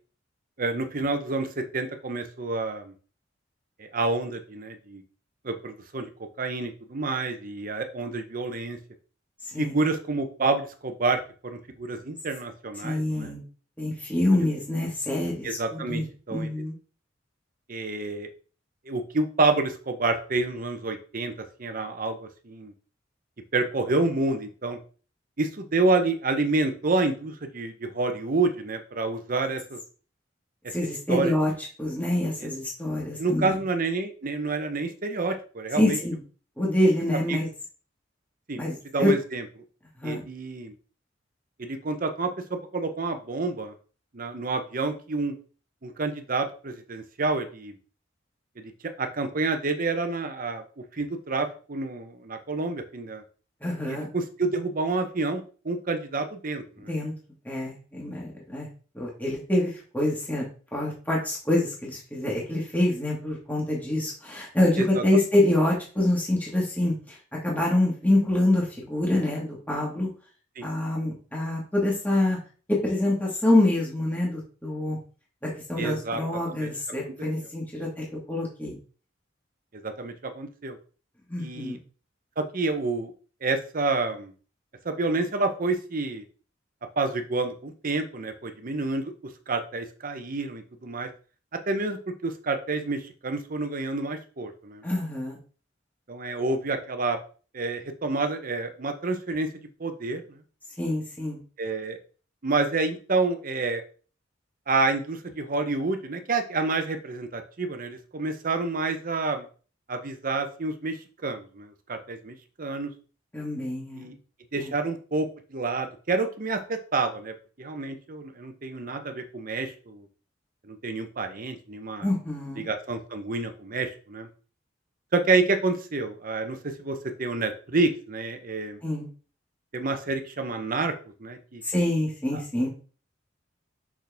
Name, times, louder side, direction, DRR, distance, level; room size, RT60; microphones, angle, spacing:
voice 1, 0.6-2.9 3.8-5.0 5.4-6.1 6.4-8.8 9.6-13.3 15.4-16.5 17.7-18.3 18.9-21.3 21.6-22.7 23.5-24.8 25.4-29.8 31.1-31.3 32.4-32.5 33.2-36.0 37.3-37.4 38.5-38.6 38.9-39.4 40.0-40.8 41.6-43.7 44.1-45.3 45.8-47.8 48.6-48.7 49.0-53.2 53.9-56.9 64.8-65.0 70.6-70.7 75.8-76.7 77.1-77.3 77.8-77.9 79.7-80.8 81.4-81.8 82.4-83.1 83.4-84.3 84.8-86.2 87.0-89.1 89.5-91.1 91.7-94.8 96.1-97.2 97.5-99.5 99.8-100.4 101.6-102.0 102.4-103.8 104.7-109.5 109.9-111.0 111.2-112.9 113.9-114.2 114.5-120.1 120.6-122.1 122.6-124.3 125.1-128.8 129.7-130.9 131.2-131.6 132.3-132.4, right 3 dB, 50° right, 7 dB, 0.8 m, -28 dB
voice 2, 12.8-13.4 13.8-16.0 16.3-16.8 30.7-31.5 31.8-33.6 35.7-36.2 36.6-37.5 38.6-39.1 40.0-40.2 53.6-54.1 56.8-57.1 57.4-58.7 58.9-60.4 60.7-67.2 67.4-70.1 70.6-72.4 72.7-75.0 75.4-78.8 81.3-81.8 94.8-95.4 100.8-101.4 113.3-114.1 114.6-114.7 122.0-122.6 128.8-129.1 131.6-132.7, left 1 dB, 10° left, -4 dB, 1.7 m, -26 dB
6.0 x 4.5 x 3.5 m, 0.39 s
head